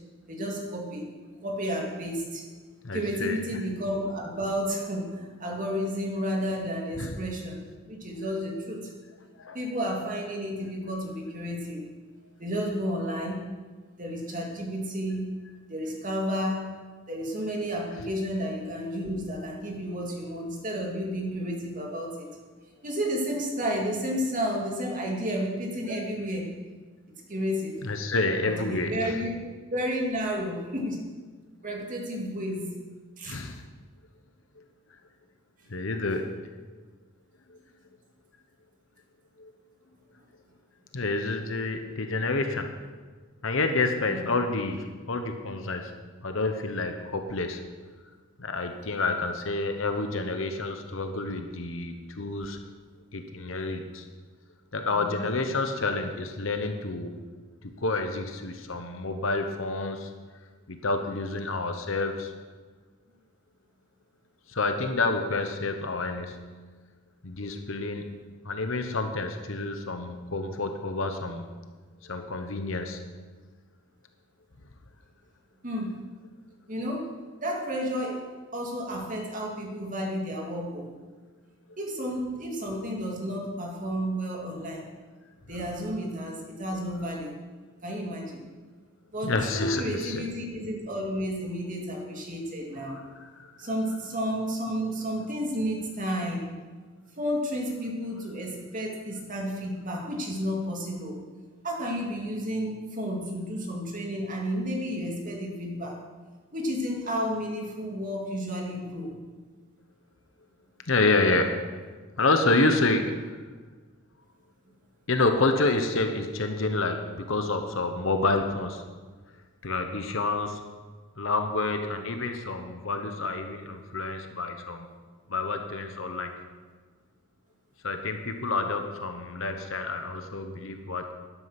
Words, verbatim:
They just copy, copy and paste. I see. Creativity become about algorithm rather than expression, which is just the truth. People are finding it difficult to be creative. They just go online. There is ChatGPT, there is Canva, there is so many applications that you can use that can give you what you want instead of you being creative about it. You see the same style, the same sound, the same idea repeating everywhere. It's creative, I see but in a everywhere. very, very narrow, repetitive ways. You the is the, the generation. And yet despite all the all the concerns, I don't feel like hopeless. I think I can say every generation struggle with the tools it inherits. Like our generation's challenge is learning to to coexist with some mobile phones without losing ourselves. So I think that requires self awareness, discipline, and even sometimes choosing some comfort over some some convenience. Hmm. You know, that pressure also affects how people value their work. Oh. If some if something does not perform well online, they assume it has it has no value. Can you imagine? But Yes, true yes, yes. creativity isn't always immediate appreciated now. Some some some some things need time. Phone trains people to expect instant feedback, which is not possible. How can you be using phone to do some training and maybe you expect the feedback, which isn't how meaningful work usually grow? Yeah, yeah, yeah. And also, you say, you know, culture itself is changing like because of some mobile phones, traditions, language, and even some values are even influenced by some by what trends online. So I think people adopt some lifestyle and also believe what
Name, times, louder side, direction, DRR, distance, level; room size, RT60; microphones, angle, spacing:
voice 1, 0.3-1.1 1.4-2.4 2.9-7.6 7.8-8.9 9.5-11.8 12.4-13.4 14.0-15.3 15.7-16.7 17.1-22.3 22.8-26.5 27.3-27.7 28.4-29.4 29.7-31.0 31.6-32.7 33.2-33.4 44.1-44.3 54.9-55.2 75.6-76.0 76.7-77.1 77.4-78.2 78.5-80.9 81.8-84.8 85.5-87.3 87.8-88.4 89.1-93.0 93.6-96.5 97.2-101.2 101.6-106.0 106.5-109.1, equal, 40° right, -1 dB, 2.8 m, -31 dB
voice 2, 2.8-3.4 7.0-7.1 9.4-9.6 27.8-29.2 33.2-33.6 34.6-34.7 35.7-36.3 36.7-36.8 37.5-37.6 39.4-39.5 40.9-42.7 43.4-45.9 46.2-47.6 48.4-52.6 53.1-54.1 54.7-57.1 57.8-60.1 60.7-62.3 64.5-66.5 67.2-68.1 68.4-71.5 72.0-73.0 89.2-90.2 92.9-93.5 110.9-111.5 112.2-113.1 115.1-118.8 119.6-120.6 121.2-124.9 125.3-126.4 127.8-131.1, left 3 dB, 65° left, 6 dB, 1.1 m, -28 dB
13.0 x 11.0 x 6.1 m, 1.4 s
head